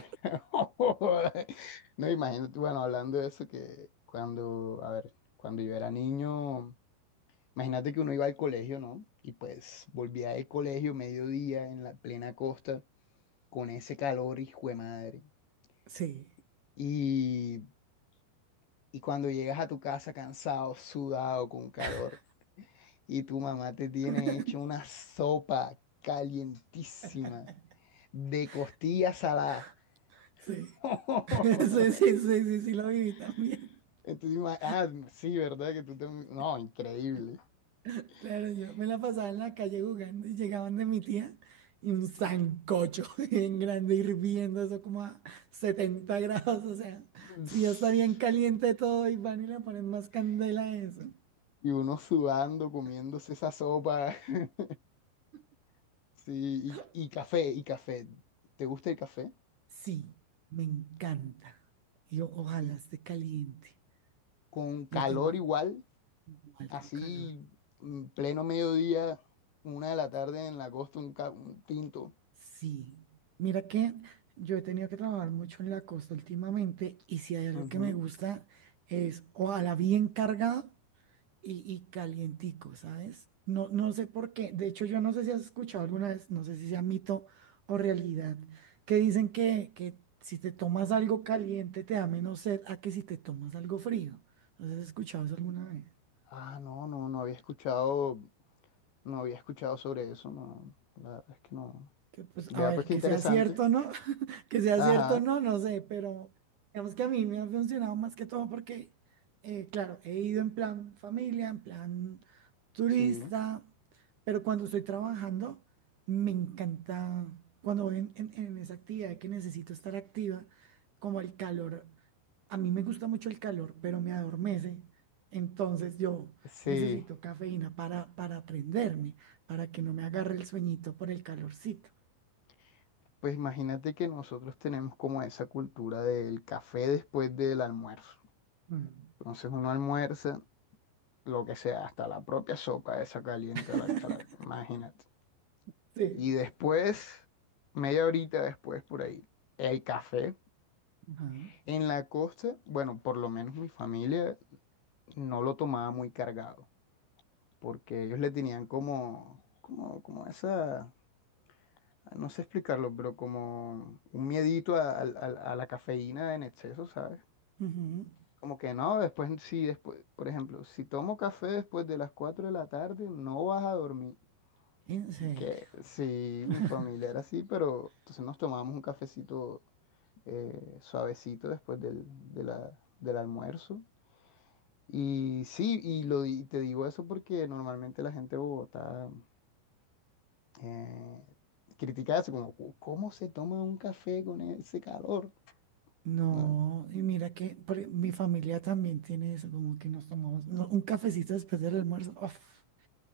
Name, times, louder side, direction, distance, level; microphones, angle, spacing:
voice 1, 0.2-3.9 4.1-5.1 5.4-6.7 7.6-12.8 13.5-15.3 16.8-17.7 18.9-22.2 22.8-25.8 26.0-27.5 28.1-29.6 30.4-30.5 30.8-31.6 31.9-32.0 34.1-37.4 38.1-38.3 47.2-47.7 51.6-54.8 56.3-58.2 58.6-59.3 62.6-62.7 64.5-65.8 66.7-67.5 67.8-69.2 69.7-72.1 77.5-78.0 96.3-98.3 99.1-101.2 101.5-101.9 102.5-103.4 104.8-105.2 113.0-113.3 126.7-127.0 133.2-138.2 139.2-140.5 141.3-144.9 146.2-147.2 147.8-149.2 149.6-150.4 151.4-154.4 155.1-156.6 157.6-159.4 159.7-160.9 162.1-167.2 168.4-174.1 175.2-179.6 180.3-182.8 183.0-183.8 184.9-189.2 190.6-191.3 191.8-195.3 196.3-196.6, left 7 dB, 75° left, 6.0 m, -34 dB
voice 2, 15.9-16.3 21.8-22.2 24.1-24.6 27.0-27.5 28.5-28.6 29.5-29.7 30.1-30.8 31.3-33.7 34.6-34.8 37.8-51.1 55.3-55.4 56.7-56.9 59.8-60.1 60.5-61.6 62.1-63.7 64.9-65.3 66.3-67.4 72.5-73.0 73.4-80.7 81.4-90.0 90.2-94.2 94.6-95.9 102.2-106.3 106.7-108.9 109.4-112.2 112.7-113.7 114.3-115.6 116.1-120.7 121.0-121.9 122.5-124.9 125.3-126.3 126.7-131.8 138.7-139.1 143.5-144.2 146.0-146.2 151.1-151.5 167.6-168.1 174.9-175.5 176.5-176.9 196.1-202.6, right 10 dB, 60° right, 2.3 m, -33 dB
omnidirectional pair, 5.1 m